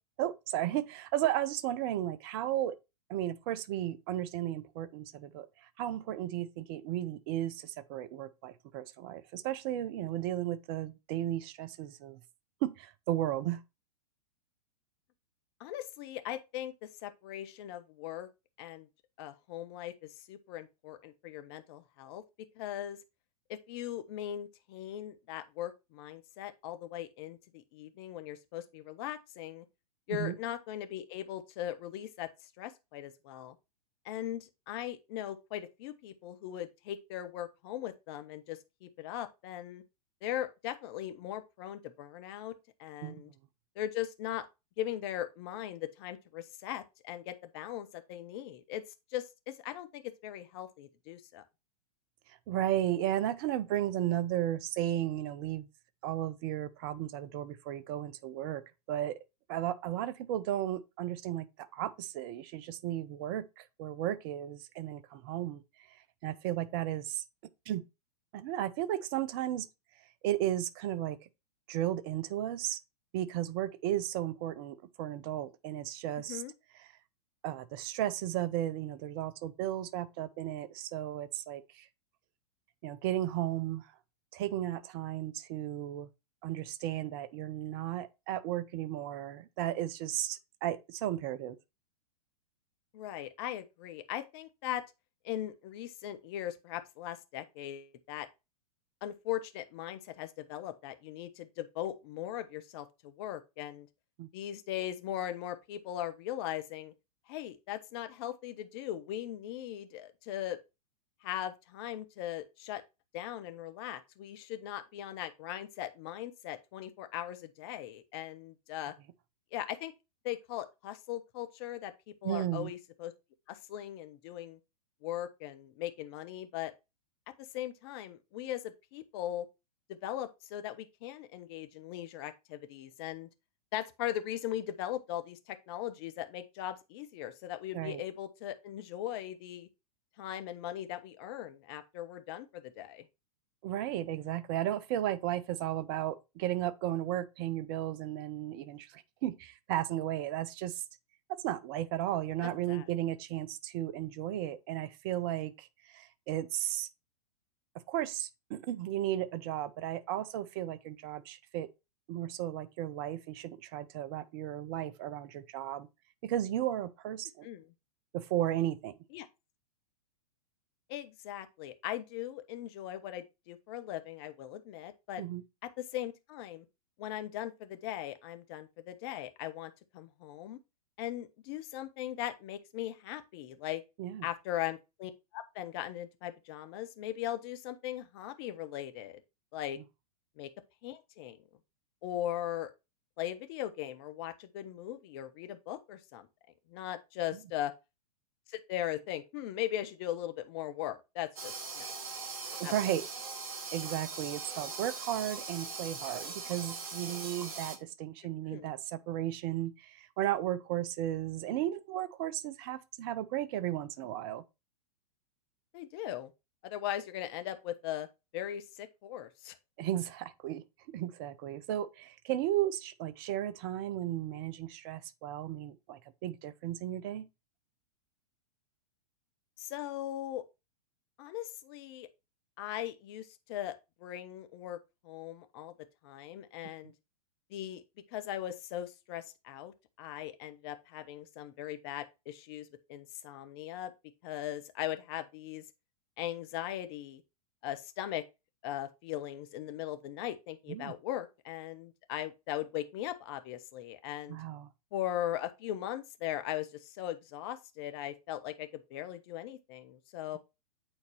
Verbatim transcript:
Oh, sorry. I was I was just wondering, like, how I mean, of course, we understand the importance of it, but how important do you think it really is to separate work life from personal life, especially, you know, when dealing with the daily stresses of the world? Honestly, I think the separation of work and uh, home life is super important for your mental health because if you maintain that work mindset all the way into the evening when you're supposed to be relaxing, you're Mhm. not going to be able to release that stress quite as well. And I know quite a few people who would take their work home with them and just keep it up, and they're definitely more prone to burnout and Mhm. they're just not giving their mind the time to reset and get the balance that they need. It's just it's I don't think it's very healthy to do so. Right. Yeah, and that kind of brings another saying, you know, leave all of your problems at the door before you go into work. But a lot, a lot of people don't understand like the opposite. You should just leave work where work is and then come home. And I feel like that is, I don't know, I feel like sometimes it is kind of like drilled into us because work is so important for an adult. And it's just, Mhm. uh, the stresses of it, you know, there's also bills wrapped up in it. So it's like, you know, getting home, taking that time to understand that you're not at work anymore, that is just I it's so imperative. Right, I agree. I think that in recent years, perhaps the last decade, that unfortunate mindset has developed that you need to devote more of yourself to work. And Mm, these days, more and more people are realizing, hey, that's not healthy to do. We need to have time to shut down and relax. We should not be on that grind set mindset twenty-four hours a day. And uh, right. yeah, I think they call it hustle culture that people are Mm, always supposed to be hustling and doing work and making money. But at the same time, we as a people developed so that we can engage in leisure activities. And that's part of the reason we developed all these technologies that make jobs easier so that we would be right. able to enjoy the time and money that we earn after we're done for the day. Right, exactly. I don't feel like life is all about getting up, going to work, paying your bills, and then eventually passing away. That's just that's not life at all. You're not That's really sad. getting a chance to enjoy it, and I feel like it's of course, you need a job, but I also feel like your job should fit more so like your life. You shouldn't try to wrap your life around your job because you are a person Mhm. before anything. Yeah. Exactly. I do enjoy what I do for a living, I will admit, but Mhm. at the same time, when I'm done for the day, I'm done for the day. I want to come home and do something that makes me happy. Like Yeah. after I'm cleaned up and gotten into my pajamas, maybe I'll do something hobby related, like make a painting or play a video game or watch a good movie or read a book or something. Not just uh sit there and think, "Hmm, maybe I should do a little bit more work." That's just no, Right. absolutely not. Exactly. It's called work hard and play hard because you need that distinction. You need Mhm. that separation. We're not workhorses, and even workhorses have to have a break every once in a while. They do. Otherwise, you're gonna end up with a very sick horse. Exactly, exactly. So, can you sh like, share a time when managing stress well made, like, a big difference in your day? So, honestly, I used to bring work home all the time, and the because I was so stressed out, I ended up having some very bad issues with insomnia because I would have these anxiety, uh, stomach uh, feelings in the middle of the night thinking Mm, about work, and I that would wake me up, obviously. And wow. for a few months there, I was just so exhausted. I felt like I could barely do anything. So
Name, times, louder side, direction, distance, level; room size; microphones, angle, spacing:
voice 1, 0.2-2.8 3.1-5.5 5.8-12.2 12.6-13.6 30.1-30.4 43.0-43.2 52.5-55.7 56.0-58.6 58.9-59.2 59.5-61.5 61.7-65.6 66.2-67.2 67.7-67.8 68.3-69.7 70.2-71.2 71.7-72.8 73.1-76.4 77.4-81.9 82.8-83.9 84.3-86.1 86.4-91.6 104.2-104.3 122.2-122.7 137.7-138.0 143.6-150.8 151.3-156.9 157.9-161.7 162.1-165.9 166.2-167.5 168.1-168.9 175.2-175.4 184.0-184.2 202.6-203.0 203.7-214.4 219.8-220.6 220.9-227.3 250.7-250.9 254.3-254.7, right 13 dB, 35° right, 0.6 m, -34 dB
voice 2, 15.6-18.3 18.6-18.9 19.2-22.2 22.6-23.0 23.5-29.7 30.1-33.6 34.0-39.8 40.2-42.5 42.8-43.3 43.8-44.5 44.8-48.8 49.1-51.4 76.3-76.5 92.9-94.8 95.2-98.3 99.0-103.9 104.3-106.9 107.3-110.6 111.2-112.8 113.1-118.9 119.5-119.9 120.2-123.1 123.5-124.6 125.0-126.7 127.4-129.5 130.0-133.3 133.7-139.7 140.2-143.0 152.7-152.9 167.4-167.7 169.1-169.3 170.9-175.2 175.6-176.7 177.0-180.6 181.0-183.8 184.2-189.2 189.5-189.8 190.4-190.5 190.8-191.4 192.0-192.7 193.2-196.3 196.7-197.7 198.5-201.9 202.6-202.7 208.5-208.7 215.7-216.3 216.6-218.1 218.3-219.6 229.6-230.4 231.2-232.1 232.6-234.8 235.0-235.7 236.0-236.9 237.5-237.8 238.1-243.9 244.2-245.6 246.2-247.2 247.6-248.2 248.6-254.4 254.9-260.4, left 12 dB, 40° left, 0.8 m, -39 dB
sound 1, 201.4-207.8, right 4 dB, 65° right, 1.3 m, -41 dB
8.9 x 4.0 x 3.0 m
figure-of-eight pair, 105°, 20 cm